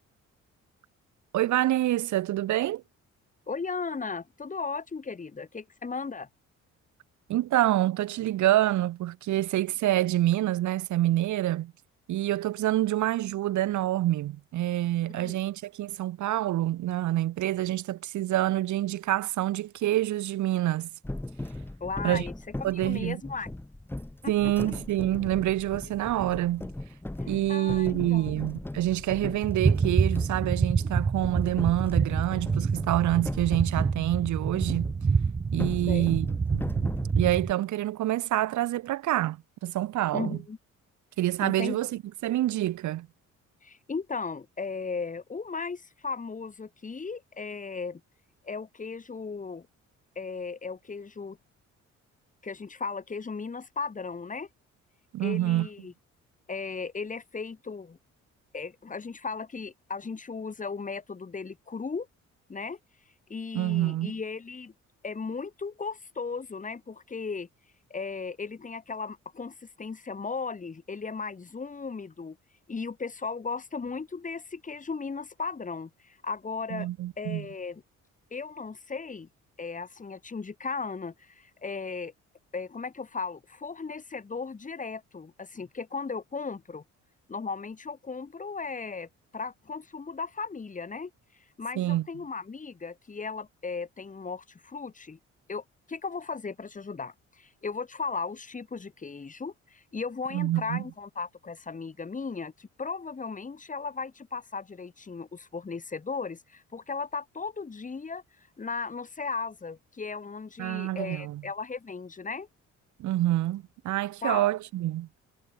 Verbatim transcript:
Oi, Vanessa, tudo bem? Oi, Ana, tudo ótimo, querida. O que que você manda? Então, tô te ligando porque sei que você é de Minas, né? Você é mineira, e eu tô precisando de uma ajuda enorme. É, a Hum, gente aqui em São Paulo, na, na empresa, a gente tá precisando de indicação de queijos de Minas pra Uai, gente isso é comigo poder. mesmo, uai. Sim, sim, lembrei de você na hora. Ai, que E bom. a gente quer revender queijo, sabe? A gente tá com uma demanda grande para os restaurantes que a gente atende hoje. Sei. E E aí estamos querendo começar a trazer para cá, para São Paulo. Uhum, Queria saber de você, o entendi. que que você me indica? Então, é, o mais famoso aqui é, é o queijo, é, é o queijo que a gente fala queijo Minas padrão, né? Uhum, Ele é, ele é feito, é, a gente fala que a gente usa o método dele cru, né? E, uhum, e ele é muito gostoso, né? Porque é, ele tem aquela consistência mole, ele é mais úmido e o pessoal gosta muito desse queijo Minas padrão. Agora, uhum. é, eu não sei, é, assim, a te indicar, Ana, é, é, como é que eu falo? Fornecedor direto, assim, porque quando eu compro, normalmente eu compro é, para consumo da família, né? Mas eu Sim. tenho uma amiga que ela é, tem um hortifruti. Eu, o que que eu vou fazer para te ajudar? Eu vou te falar os tipos de queijo e eu vou entrar em Uhum, contato com essa amiga minha, que provavelmente ela vai te passar direitinho os fornecedores, porque ela tá todo dia na, no Ceasa, que é onde ah, é, legal. ela revende, né? Uhum. Ai, que Tá? ótimo.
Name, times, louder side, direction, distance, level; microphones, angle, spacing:
voice 1, 1.3-2.8 7.3-11.7 12.1-20.9 22.0-22.3 22.6-23.2 24.3-26.7 27.3-34.9 35.5-36.6 37.2-40.4 41.2-43.1 55.1-55.7 63.5-64.1 76.7-77.5 91.8-92.0 100.3-100.8 110.6-111.4 113.0-115.1, right 14 dB, 70° right, 0.9 m, -27 dB
voice 2, 3.5-6.3 15.2-15.4 21.8-23.5 24.2-24.5 27.2-28.5 35.9-36.1 40.1-40.6 41.4-41.8 43.6-48.0 48.4-49.7 50.1-51.4 52.4-54.5 55.2-55.9 56.5-58.0 58.5-62.1 62.5-62.8 63.3-64.7 65.0-67.5 67.9-72.4 72.7-76.9 77.2-77.8 78.3-79.3 79.6-82.1 82.5-86.8 87.3-91.1 91.6-95.2 95.5-108.2 108.6-112.5 114.2-114.4, left 4 dB, 25° left, 1.6 m, -36 dB
sound 1, 21.0-34.0 34.5-37.1, left 1 dB, 5° left, 1.0 m, -38 dB
sound 2, 29.4-37.5, right 5 dB, 20° right, 0.6 m, -27 dB
cardioid pair, 90°, 30 cm